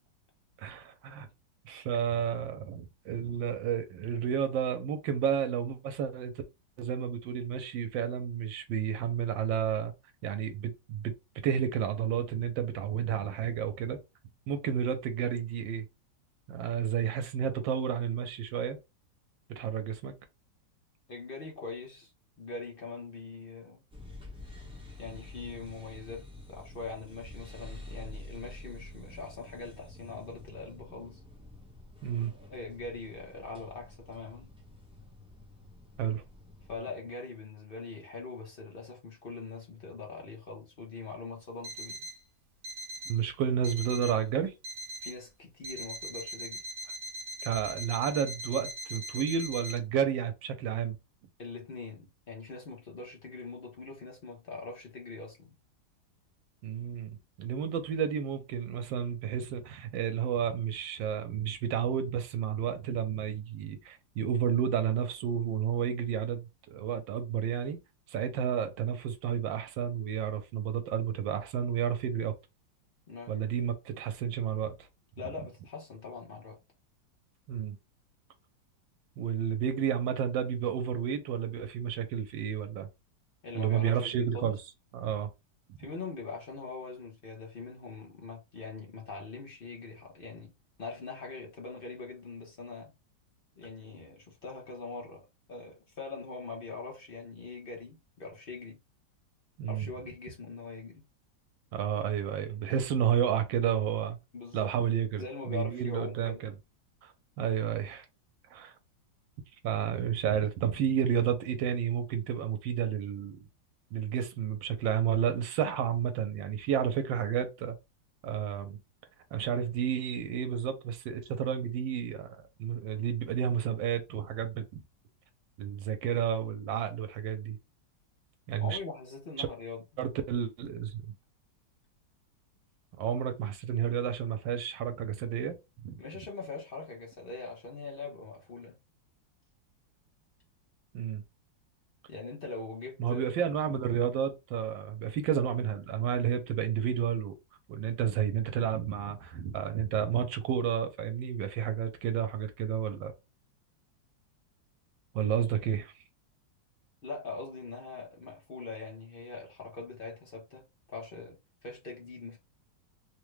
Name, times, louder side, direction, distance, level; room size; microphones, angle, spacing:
voice 1, 0.6-1.3 1.6-6.3 6.8-9.9 10.2-11.1 11.4-14.0 14.5-15.9 16.5-18.8 19.5-20.2 32.0-32.3 36.0-36.2 43.1-44.5 47.4-51.0 56.6-67.8 68.1-72.3 73.3-74.8 77.5-77.8 79.2-82.9 83.5-84.6 84.9-85.3 99.6-99.9 101.7-104.2 104.5-106.5 107.0-107.1 107.4-108.1 108.5-108.7 109.6-113.4 113.9-117.8 118.2-118.8 119.3-124.8 125.6-127.6 128.5-128.8 129.4-129.5 130.0-131.1 133.0-135.6 135.8-136.0 140.9-141.2 143.0-147.3 147.7-153.1 155.1-155.9, right 8 dB, 85° right, 1.3 m, -31 dB
voice 2, 21.1-22.1 22.4-23.8 25.0-31.2 32.5-34.5 36.7-42.1 45.0-46.6 51.4-55.5 73.1-73.4 75.2-76.6 83.4-84.5 85.8-90.5 90.8-92.9 93.6-98.8 99.7-101.0 104.3-104.7 105.2-106.5 128.6-129.8 136.0-138.8 142.1-143.3 157.0-162.4, left 4 dB, 45° left, 0.7 m, -42 dB
sound 1, 23.9-36.8, left 1 dB, 5° right, 0.5 m, -48 dB
Alarm, 41.6-42.2 42.6-43.2 43.6-44.2 44.6-45.2 45.6-49.8, equal, 50° right, 0.9 m, -41 dB
3.5 x 2.1 x 3.1 m
omnidirectional pair, 2.0 m